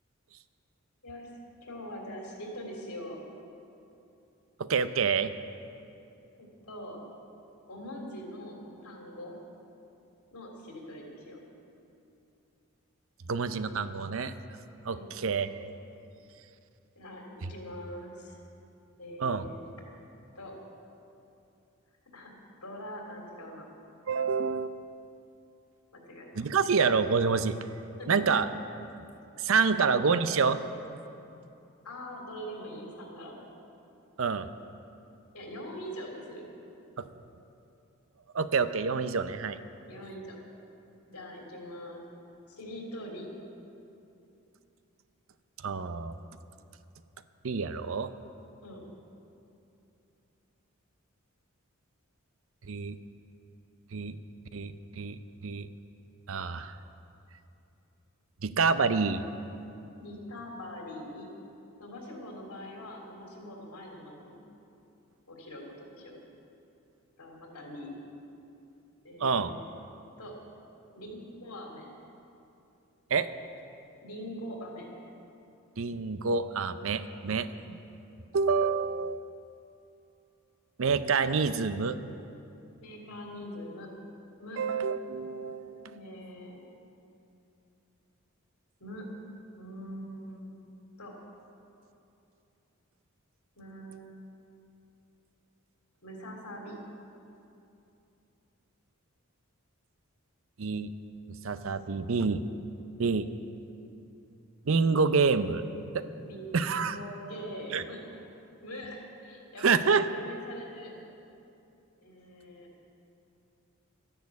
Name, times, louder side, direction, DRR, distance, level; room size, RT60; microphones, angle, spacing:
voice 1, 1.6-3.2 6.6-7.0 7.7-9.3 10.3-11.4 14.9-15.1 17.0-18.4 19.0-19.6 20.3-20.5 22.1-22.3 22.6-23.7 25.9-26.8 28.0-28.3 29.7-29.8 31.8-33.5 35.3-36.5 39.9-40.4 41.0-42.0 42.5-43.3 48.6-48.8 60.0-61.3 61.8-64.4 65.3-66.2 67.2-67.9 69.0-69.6 70.2-70.3 70.9-71.9 74.0-74.9 82.8-83.9 84.4-84.6 85.9-86.6 88.8-89.1 89.6-90.6 91.0-91.1 93.6-94.1 96.0-96.8 106.2-108.3 108.6-110.9 112.0-112.7, equal, 85° left, 1 dB, 3.1 m, -43 dB
voice 2, 4.6-5.3 13.3-14.3 14.8-15.7 19.2-19.4 24.1-24.7 26.4-27.6 28.1-28.5 29.4-30.6 34.2-34.5 37.0-37.1 38.3-39.6 45.6-46.1 47.4-48.1 52.6-53.0 53.9-54.2 54.5-55.7 56.3-56.7 58.4-59.2 69.2-69.5 73.1-73.3 75.8-77.8 78.3-79.2 80.8-82.0 84.6-86.0 100.6-100.9 101.4-102.4 103.0-103.3 104.7-105.6 105.9-106.0 106.5-107.0 107.7-107.8 109.6-110.1, right 5 dB, 65° right, 12 dB, 0.6 m, -27 dB
12.0 x 10.5 x 8.4 m, 2.7 s
head